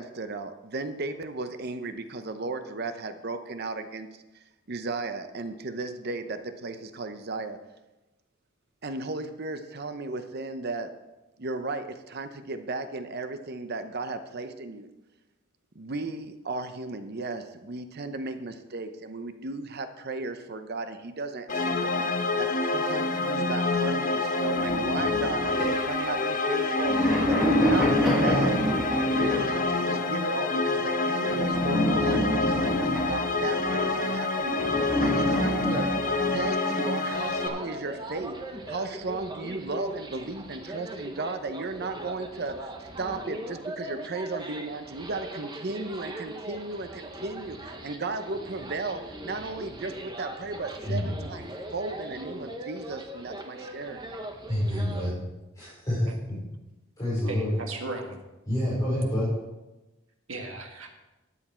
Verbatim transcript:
stood out. Then David was angry because the Lord's wrath had broken out against Uzziah, and to this day that the place is called Uzziah. And the Holy Spirit is telling me within that you're right. It's time to get back in everything that God had placed in you. We are human, yes. We tend to make mistakes, and when we do have prayers for God and He doesn't answer, that sometimes turns that heart into stone. Like, why God? I mean, I'm not How strong do you love and believe and trust in God that you're not going to stop it just because your prayers aren't being answered? You got to continue and continue and continue, and God will prevail, not only just with that prayer, but seven times fold in the name of Jesus, and that's my share. Thank you, bud. Praise the Lord. That's right. Yeah, go ahead, bud. Yeah.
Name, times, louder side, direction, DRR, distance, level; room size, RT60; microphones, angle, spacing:
voice 1, 0.0-7.6 8.8-10.9 11.4-14.9 15.7-22.1 22.4-28.6 28.9-35.9 36.3-38.4 38.7-54.0, right 3 dB, 50° right, 8 dB, 0.8 m, -35 dB
sound 1, 21.5-37.5, left 3 dB, 40° left, 1.1 m, -27 dB
sound 2, 24.6-26.1 26.7-29.8 31.3-33.9 34.5-36.5, equal, ahead, 1.8 m, -27 dB
sound 3, 37.1-55.1, right 1 dB, 20° right, 1.0 m, -40 dB
voice 2, 50.8-51.2 54.5-55.2 55.5-56.4 57.0-57.5 58.5-59.3, left 1 dB, 15° left, -10 dB, 4.3 m, -28 dB
voice 3, 57.3-58.2 60.3-60.9, right 2 dB, 75° right, 2 dB, 1.8 m, -37 dB
12.5 x 8.5 x 4.5 m, 1.0 s
head